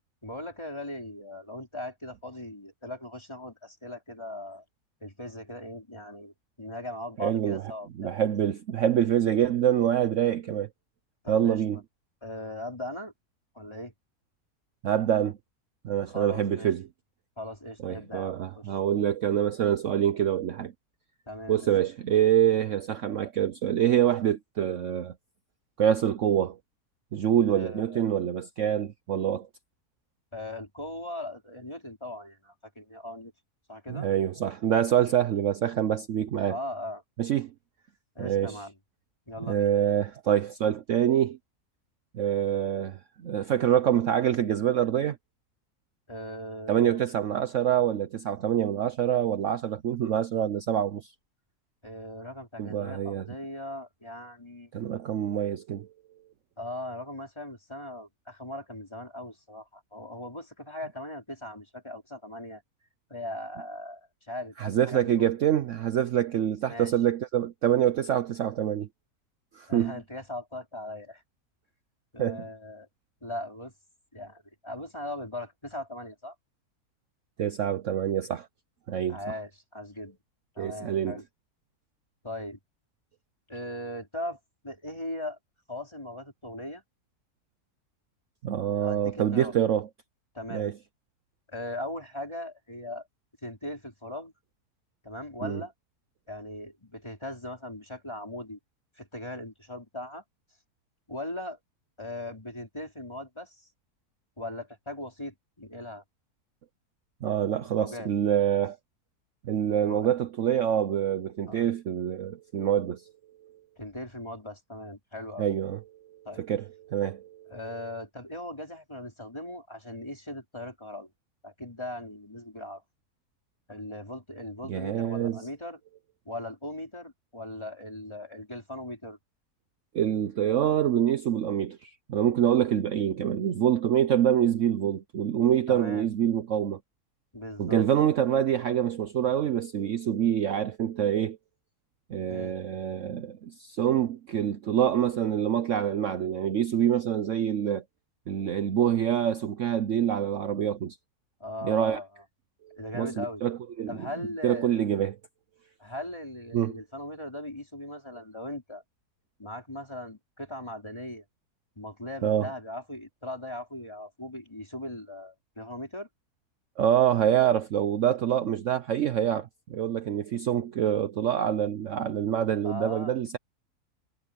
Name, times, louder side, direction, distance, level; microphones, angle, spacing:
voice 1, 0.2-4.6 5.0-8.1 11.2-11.6 12.2-13.1 13.5-13.9 16.1-16.7 17.4-18.8 21.3-21.6 27.5-28.0 30.3-33.3 33.7-34.1 36.5-37.0 38.1-38.8 39.3-39.8 46.1-47.0 51.8-54.7 56.6-62.6 63.1-65.3 66.7-66.9 69.7-71.2 72.1-72.9 73.2-73.7 74.1-76.3 79.1-80.2 80.5-81.2 82.2-82.6 83.5-84.4 84.6-85.4 85.7-86.8 88.8-89.6 90.3-90.7 91.5-93.1 93.4-94.3 95.0-95.7 96.3-98.6 99.0-100.2 101.1-101.6 102.0-103.6 104.4-106.0 107.7-108.1 109.8-110.1 111.5-111.7 113.8-115.5 116.2-116.4 117.5-121.1 121.4-122.8 123.7-125.8 126.3-129.2 135.7-136.1 137.3-137.8 142.3-142.6 151.4-152.1 152.8-153.4 153.9-154.7 155.8-158.8 159.4-161.2 161.8-166.1 172.6-173.1, left 1 dB, 15° left, 4.2 m, -39 dB
voice 2, 7.2-7.6 8.0-10.7 11.3-11.8 14.8-15.4 15.8-16.8 17.8-20.7 21.5-25.1 25.8-26.6 27.1-29.5 33.9-36.6 37.2-37.5 38.2-38.6 39.4-41.4 42.1-45.2 46.7-51.1 52.6-53.3 54.7-55.9 64.6-68.9 69.5-69.9 72.2-72.4 77.4-78.5 78.9-79.2 80.6-81.2 88.4-89.9 90.5-90.7 95.4-95.6 107.2-108.8 109.4-113.1 113.4-113.6 115.4-117.6 124.7-125.4 129.9-136.8 137.6-141.4 142.1-147.8 148.3-151.0 151.6-152.0 152.6-154.1 154.4-155.2 156.5-156.8 162.2-162.5 166.8-173.4, right 10 dB, 60° right, 1.0 m, -26 dB
omnidirectional pair, 1.6 m